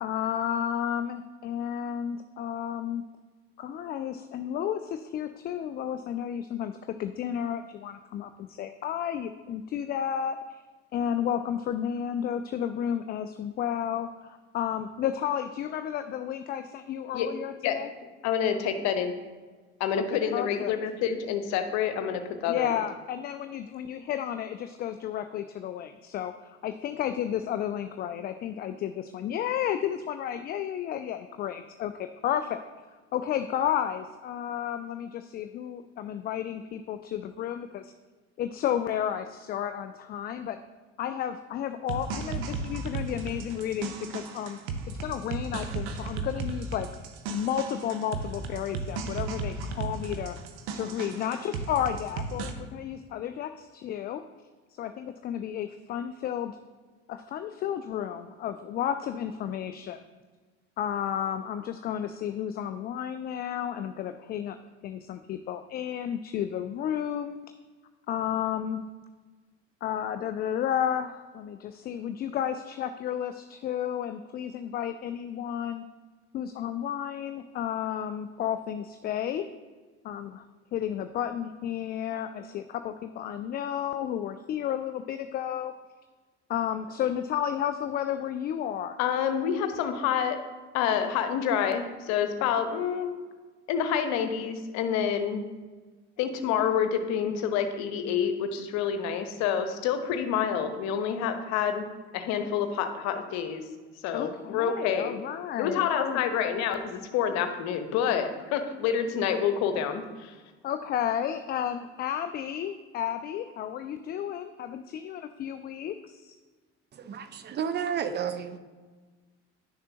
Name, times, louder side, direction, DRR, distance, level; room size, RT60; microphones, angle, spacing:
voice 1, 0.0-3.0 3.6-10.6 10.9-17.9 20.3-20.7 22.5-32.6 33.1-37.9 38.4-40.6 41.0-44.6 44.9-46.9 47.3-50.4 50.7-54.2 54.7-56.6 57.1-60.0 60.8-64.6 64.8-67.4 68.1-68.8 69.8-75.8 76.3-79.4 80.0-80.4 80.7-85.7 86.5-89.0 104.1-106.2 110.6-116.3, left 9 dB, 30° left, 10 dB, 0.4 m, -32 dB
voice 2, 18.2-19.1 19.8-22.8 89.0-90.4 90.7-93.1 93.7-95.4 96.2-101.9 102.1-103.6 104.0-105.2 105.6-110.4, left 8 dB, 50° left, 8 dB, 0.9 m, -28 dB
sound 1, 41.9-52.5, right 4 dB, 55° right, 0.9 m, -35 dB
voice 3, 116.9-118.6, right 7 dB, 30° right, 11 dB, 0.6 m, -31 dB
10.5 x 6.7 x 2.8 m, 1.4 s
figure-of-eight pair, 55°, 34 cm